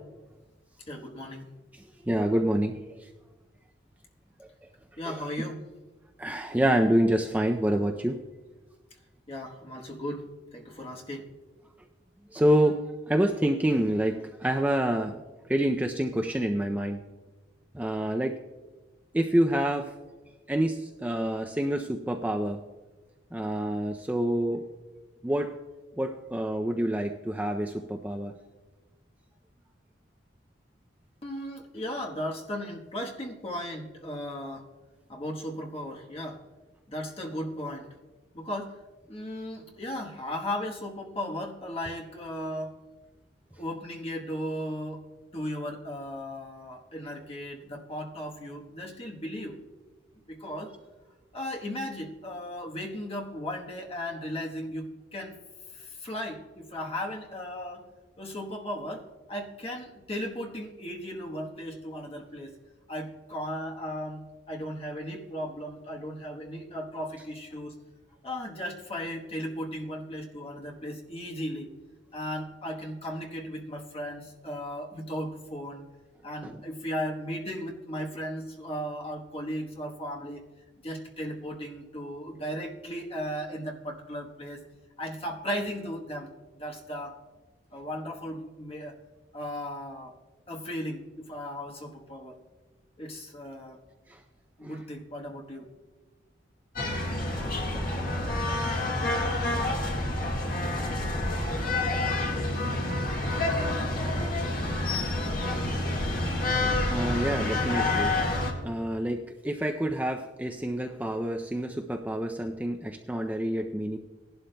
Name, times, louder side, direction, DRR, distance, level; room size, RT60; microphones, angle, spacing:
voice 1, 0.9-1.5 5.0-5.6 9.3-11.3 31.2-34.7 35.1-36.4 36.9-37.9 38.3-38.8 39.1-42.7 43.6-45.0 45.3-49.6 50.3-50.7 51.3-55.4 55.7-57.8 58.2-62.5 62.9-67.8 68.2-71.7 72.1-75.8 76.2-80.4 80.8-84.6 85.0-87.2 87.7-89.0 89.3-90.1 90.5-92.4 93.0-93.8 94.6-95.7, equal, 30° left, 1 dB, 1.2 m, -36 dB
voice 2, 1.7-3.1 4.4-4.5 5.1-5.2 6.2-8.2 12.3-15.2 15.5-17.0 17.7-18.4 19.1-19.9 20.5-22.6 23.3-24.7 25.2-25.6 26.0-28.3 76.4-76.6 94.1-94.2 94.6-94.7 106.9-108.1 108.6-114.0, right 1 dB, 10° right, 3 dB, 0.4 m, -27 dB
sound 1, 96.8-108.5, left 2 dB, 50° left, 1.6 m, -28 dB
18.5 x 11.5 x 2.2 m, 1.2 s
head